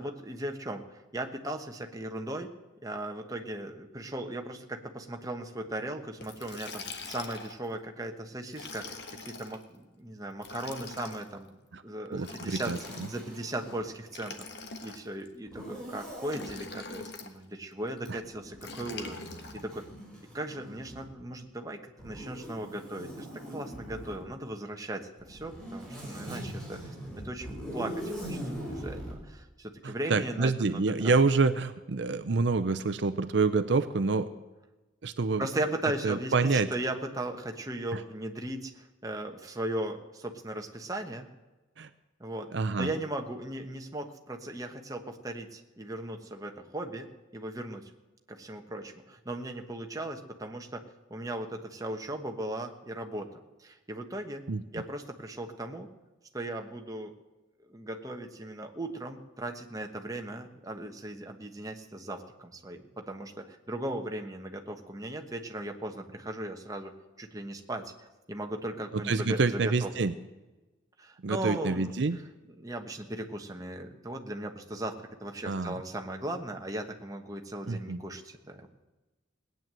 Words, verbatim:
Вот идея в чем? Я питался всякой ерундой, я в итоге пришел, я просто как-то посмотрел на свою тарелку, смотрю, у меня там самая дешевая какая-то сосиска, какие-то, мак- не знаю, макароны самые там за, за Ух, пятьдесят, британские. за пятьдесят польских центов. И все, и, и такой, какой деликатес, думаю, до чего я докатился, какой ужас. И такой, и как же, мне же надо, может, давай-ка ты начнешь снова готовить. Ты же так классно готовил, надо возвращать это все, потому что ну, иначе это, это очень плакать хочется из-за этого. Все-таки времени Так, на это подожди, я надо я тратить. уже, э, много слышал про твою готовку, но чтобы Просто я пытаюсь как-то объяснить, что понять. я пытал, хочу ее внедрить э, в свое собственное расписание, вот. Но Ага. я не могу, не, не смог в процессе. Я хотел повторить и вернуться в это хобби, его вернуть ко всему прочему. Но у меня не получалось, потому что у меня вот эта вся учеба была и работа. И в итоге я Мгм. просто пришел к тому, что я буду готовить именно утром, тратить на это время, об- соеди- объединять это с завтраком своим, потому что другого времени на готовку у меня нет. Вечером я поздно прихожу, я сразу чуть ли не спать, и могу только Ну, то какую-нибудь есть зага- готовить на весь заготовку. день? Готовить на весь Ну, день? я обычно перекусами. То вот для меня просто завтрак это вообще в А, целом самое главное, а я так могу и целый день не мгм. кушать это.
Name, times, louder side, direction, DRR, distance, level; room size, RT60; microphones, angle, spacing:
voice 1, 0.0-2.5 2.8-11.5 11.8-12.7 13.1-14.5 14.8-19.2 19.5-19.9 20.3-31.2 35.4-41.3 42.2-42.5 42.8-47.9 48.3-50.8 51.1-54.4 54.7-55.9 56.3-57.1 57.6-66.9 67.2-69.9 71.0-72.2 72.6-78.7, right 1 dB, 20° right, 3 dB, 1.2 m, -37 dB
Liquid, 6.2-7.6 8.5-9.6 10.4-11.3 12.2-13.3 14.1-15.3 16.3-17.3 18.6-19.6, left 4 dB, 60° left, 1.4 m, -43 dB
voice 2, 12.1-12.8 18.1-18.2 29.8-34.3 35.0-35.5 36.0-36.7 37.9-38.0 41.8-41.9 42.5-42.9 54.5-54.6 68.9-70.1 71.2-72.2 75.4-75.8 77.7-78.0, right 4 dB, 65° right, 10 dB, 0.6 m, -27 dB
Zipper (clothing), 12.4-13.8 15.5-16.6 18.0-21.2 22.0-24.3 25.2-29.2, equal, 5° left, 5.2 m, -41 dB
18.5 x 9.3 x 7.5 m, 1.1 s
head